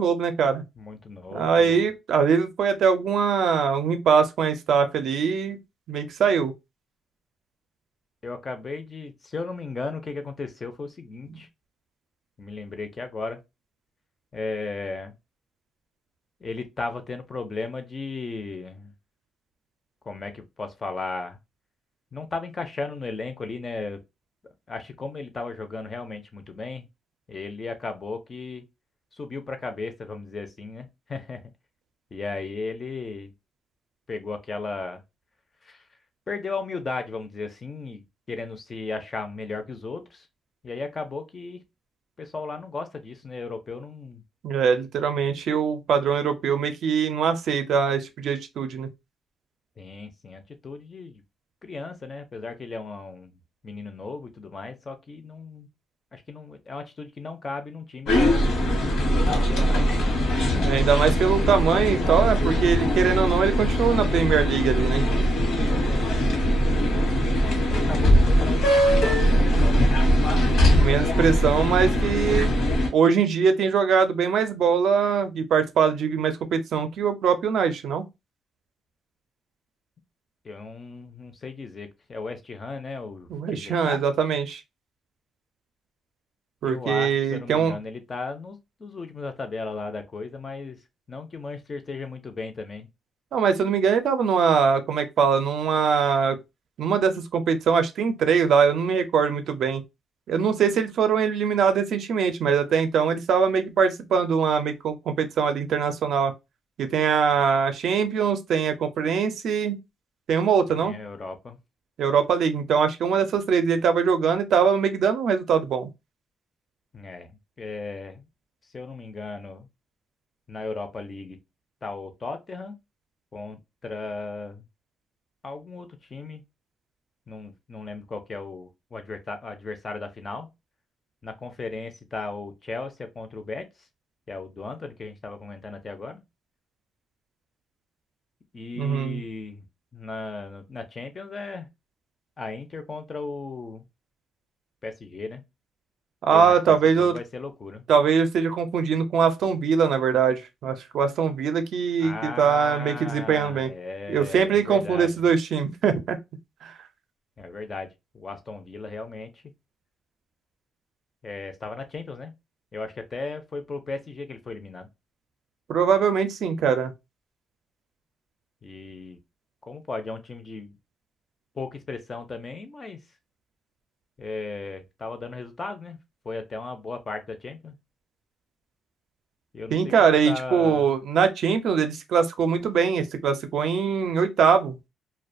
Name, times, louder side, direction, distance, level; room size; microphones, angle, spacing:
voice 1, 0.0-0.6 1.3-5.6 5.9-6.5 44.4-48.9 60.6-65.0 70.7-72.5 72.9-78.1 83.3-84.6 86.6-87.8 93.3-96.4 96.8-99.8 100.3-106.3 106.8-109.8 110.3-111.0 112.0-115.9 138.8-139.2 146.2-147.2 147.9-153.7 154.1-156.2 156.6-156.7 165.7-166.9 179.7-184.7, right 6 dB, 65° right, 0.4 m, -22 dB
voice 2, 0.8-1.9 8.2-11.5 12.4-13.4 14.3-15.2 16.4-18.9 20.1-21.4 22.1-24.0 24.7-26.9 27.3-28.6 29.1-31.4 32.1-33.3 34.1-35.0 35.6-35.8 36.3-40.3 40.6-41.6 42.2-44.2 49.8-51.2 51.6-53.3 53.6-55.7 56.1-58.7 59.1-59.9 61.2-61.8 66.3-67.2 67.7-69.9 80.4-84.0 86.6-90.8 91.1-92.9 110.8-111.6 116.9-118.2 118.7-119.7 120.5-121.4 121.8-122.8 123.3-124.6 125.4-126.4 127.3-130.5 131.2-133.7 134.3-136.2 138.5-139.6 139.9-141.7 142.4-143.9 144.8-145.4 146.3-146.6 146.8-147.8 152.0-155.2 157.4-157.9 158.1-159.4 161.2-162.3 162.7-164.9 168.6-169.2 169.6-170.7 171.5-173.0 174.2-176.0 176.3-177.7 179.5-181.0, left 3 dB, 30° left, 0.4 m, -36 dB
sound 1, 58.1-72.9, equal, 75° left, 0.9 m, -21 dB
2.3 x 2.1 x 2.5 m
cardioid pair, 145°, 0 cm